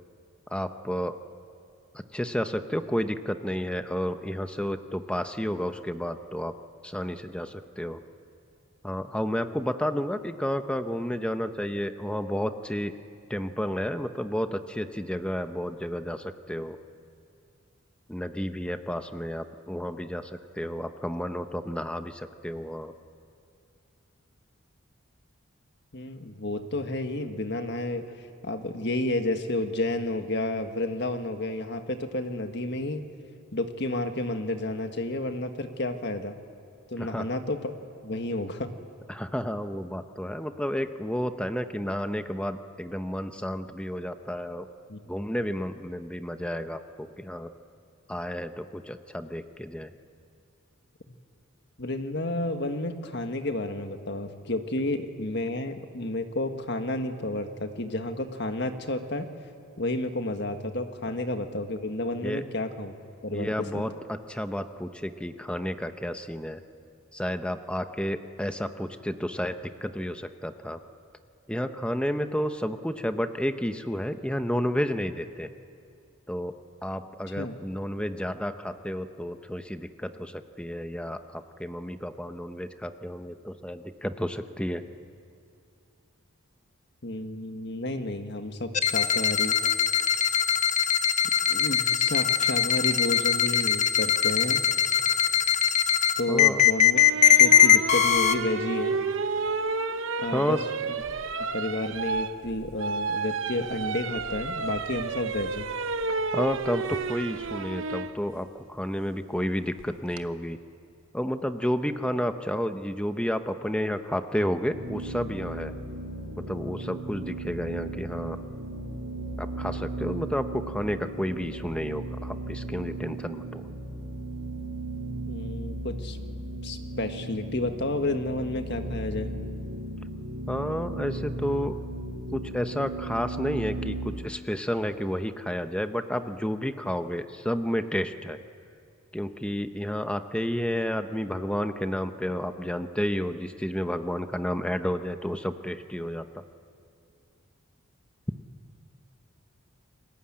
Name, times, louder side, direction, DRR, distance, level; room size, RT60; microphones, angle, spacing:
voice 1, 0.5-1.2 1.9-6.5 6.8-8.0 8.8-12.9 13.3-16.8 18.1-22.9 37.0-37.3 39.1-44.7 45.1-47.5 48.1-49.9 62.2-62.4 63.3-66.6 67.1-69.5 69.8-70.8 71.5-75.5 76.3-76.5 76.8-84.8 96.3-96.7 100.3-100.6 106.3-110.6 111.1-115.7 116.4-118.4 119.4-123.7 130.5-131.8 132.3-138.4 139.1-146.4, equal, 5° left, 8 dB, 0.8 m, -31 dB
voice 2, 25.9-28.0 28.4-33.0 33.5-36.4 36.9-37.7 38.0-38.7 44.9-45.0 51.1-51.2 51.8-59.2 59.8-62.9 63.2-63.8 77.4-77.5 87.0-89.5 91.5-94.6 96.2-98.9 100.2-100.6 101.5-105.7 125.3-126.2 126.6-129.3, left 2 dB, 50° left, 6 dB, 1.6 m, -31 dB
sound 1, 88.7-98.3, left 9 dB, 35° left, 1.0 m, -21 dB
sound 2, 96.9-108.1 109.8-110.2, right 4 dB, 65° right, 0.9 m, -31 dB
sound 3, 114.7-134.2, right 2 dB, 85° right, 3.3 m, -36 dB
29.5 x 21.0 x 8.8 m, 2.5 s
head